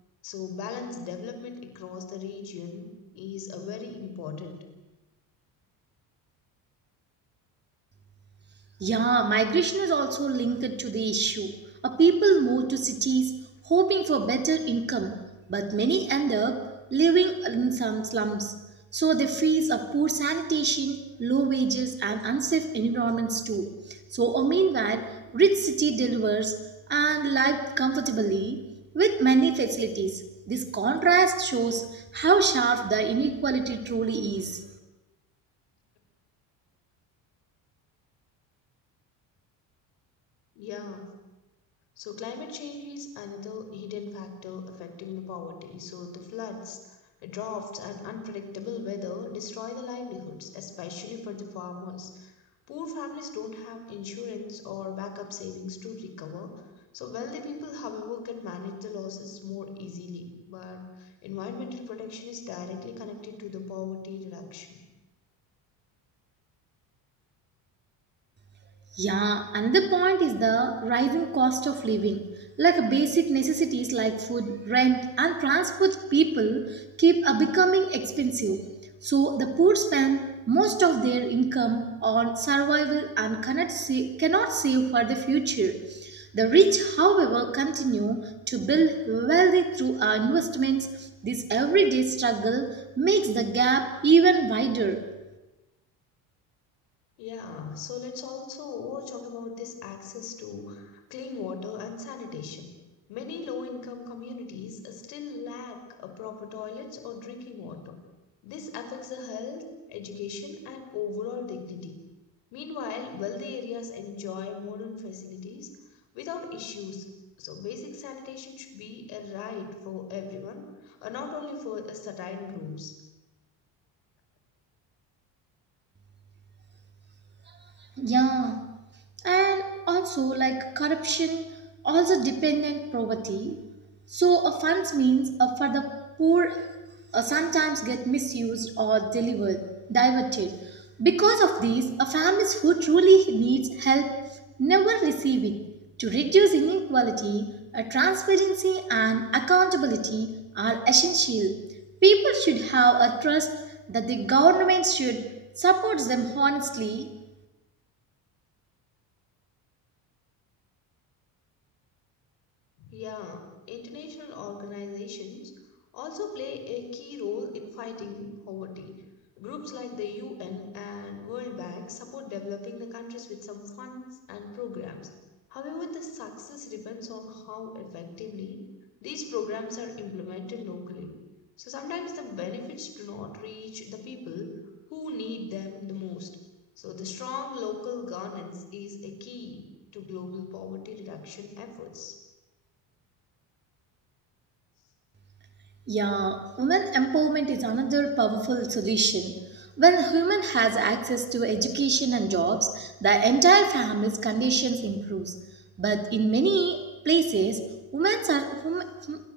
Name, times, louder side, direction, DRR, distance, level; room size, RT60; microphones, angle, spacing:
voice 1, 0.2-2.9 3.1-4.6 40.6-41.2 42.0-52.3 52.7-56.6 56.9-64.8 97.2-102.7 103.1-108.0 108.4-109.6 109.9-112.0 112.5-117.1 117.4-123.0 162.8-165.5 165.9-169.0 169.4-175.1 175.5-178.6 179.0-181.1 181.6-184.6 184.9-186.3 186.8-192.2, left 6 dB, 85° left, 7 dB, 5.8 m, -38 dB
voice 2, 8.8-11.5 11.8-13.3 13.6-15.1 15.5-16.6 16.9-18.5 18.9-25.0 25.3-26.5 26.9-28.6 28.9-30.2 30.5-34.6 68.9-72.2 72.6-78.6 79.0-80.2 80.5-88.2 88.5-92.7 93.0-95.0 128.0-128.5 129.2-131.4 131.8-133.5 134.1-135.9 136.2-136.6 137.1-139.6 139.9-144.1 144.6-145.5 146.0-147.5 147.7-150.3 150.5-151.5 152.0-153.5 153.9-155.2 155.6-157.1 195.9-205.3 205.8-206.8 207.0-207.6 207.9-209.2, right 5 dB, 25° right, 7 dB, 3.3 m, -23 dB
29.0 x 22.5 x 8.2 m, 1.1 s
cardioid pair, 120°, 38 cm